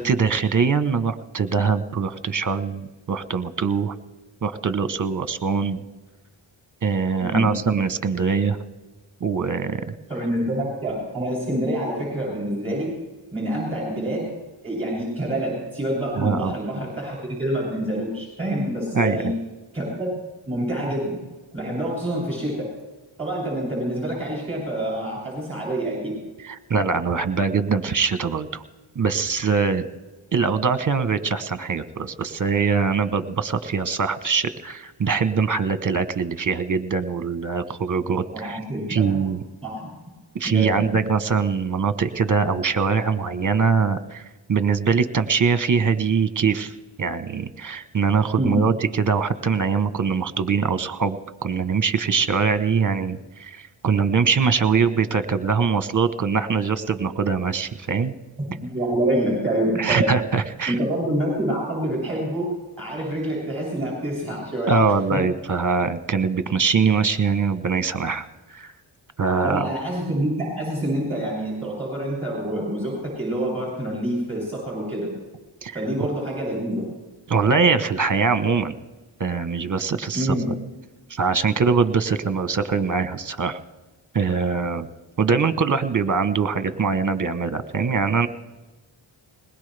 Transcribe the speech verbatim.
داخليا رحت دهب، رحت شرم، رحت مطروح، رحت الأقصر وأسوان. آه، أنا أصلا من اسكندرية و فبالنسبه لك، انا اسكندريه على فكره بالنسبه لي من امتع البلاد. يعني كبلد سيبك بقى من البحر، آه البحر بتاعها كده كده ما بننزلوش، فاهم؟ بس يعني أي كبلد ممتعه جدا، بحبها خصوصا في الشتاء. طبعا انت انت بالنسبه لك عايش فيها فحاسسها عاديه اكيد. لا لا، أنا بحبها جدا في الشتاء برضه. بس آه، الأوضاع فيها ما بقتش أحسن حاجة خلاص، بس هي أنا بتبسط فيها الصراحة في الشتاء. بحب محلات الأكل اللي فيها جدا والخروجات. طبعا في كده. صح. في عندك مثلا مناطق كده أو شوارع معينة، بالنسبة لي التمشية فيها دي كيف يعني. إن أنا أخد مم. مراتي كده، وحتى من أيام ما كنا مخطوبين أو صحاب كنا نمشي في الشوارع دي يعني. كنا بنمشي مشاوير بيتركب لها مواصلات، كنا احنا جاست بناخدها مشي، فاهم؟ على رجلك، ايوه فاهم. انت برضه الناس مع حد بتحبه، عارف رجلك تحس انها بتسرع شويه. اه والله، فكانت بتمشيني مشي يعني، ربنا يسامحها. ف انا انا حاسس ان انت حاسس ان انت يعني تعتبر انت و- وزوجتك اللي هو بارتنر ليه في السفر وكده، فدي برضه حاجه لذيذه. والله هي في الحياة عموما، آه، مش بس في السفر. امم. فعشان كده بتبسط لما بسافر معاها الصراحة. آه، ودايما كل واحد بيبقى عنده حاجات معينة بيعملها، فاهم يعني. أنا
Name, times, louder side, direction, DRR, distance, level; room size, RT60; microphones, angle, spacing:
voice 1, 0.0-3.9 4.4-5.8 6.8-8.6 9.2-9.9 16.2-16.5 18.9-19.2 26.4-28.6 28.9-29.9 30.3-38.6 38.9-39.4 40.3-44.2 44.5-58.1 59.8-60.7 64.7-68.7 69.2-69.7 75.6-75.8 77.3-78.8 79.2-80.3 81.1-83.6 84.1-84.9 85.2-88.3, right 5 dB, 40° right, 12 dB, 1.0 m, -22 dB
voice 2, 7.2-7.5 10.1-12.9 13.3-14.3 14.6-19.3 19.7-20.1 20.5-21.2 21.5-22.7 23.2-26.2 38.4-39.1 39.6-39.9 40.4-40.8 48.4-48.6 58.6-60.1 60.7-64.8 65.1-65.2 69.4-75.1 75.7-76.9 80.1-80.5, right 1 dB, 10° right, -4 dB, 7.9 m, -26 dB
21.0 x 20.0 x 3.4 m, 1.2 s
wide cardioid pair, 75°, 48 cm